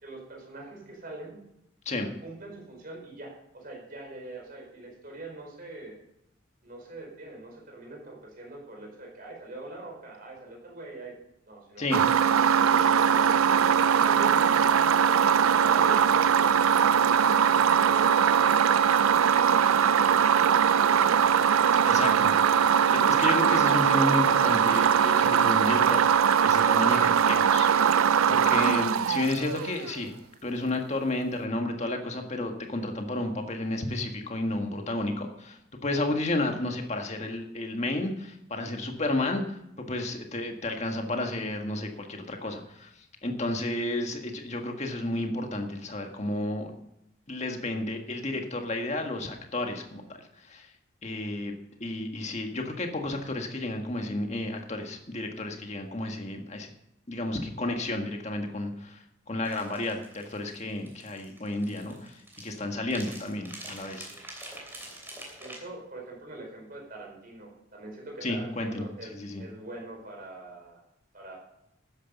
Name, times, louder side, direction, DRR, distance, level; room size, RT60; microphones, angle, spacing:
voice 1, 0.0-1.4 1.9-6.0 6.6-11.2 11.5-12.1 13.1-14.9 15.5-20.3 64.1-64.2 65.4-69.1 69.4-70.8 71.1-71.4, right 2 dB, 45° right, 0 dB, 4.6 m, -43 dB
sound 1, 11.9-29.9, right 8 dB, 85° right, 0.4 m, -21 dB
voice 2, 21.9-22.3 22.9-28.0 28.3-30.1 30.4-42.9 43.2-46.7 47.3-50.7 51.0-51.5 51.8-56.7 57.1-64.1 68.2-68.9 69.1-69.4, left 2 dB, 35° left, 4 dB, 1.7 m, -32 dB
sound 2, 59.4-65.6, right 1 dB, 10° right, 3.2 m, -45 dB
13.0 x 10.0 x 5.4 m, 0.80 s
head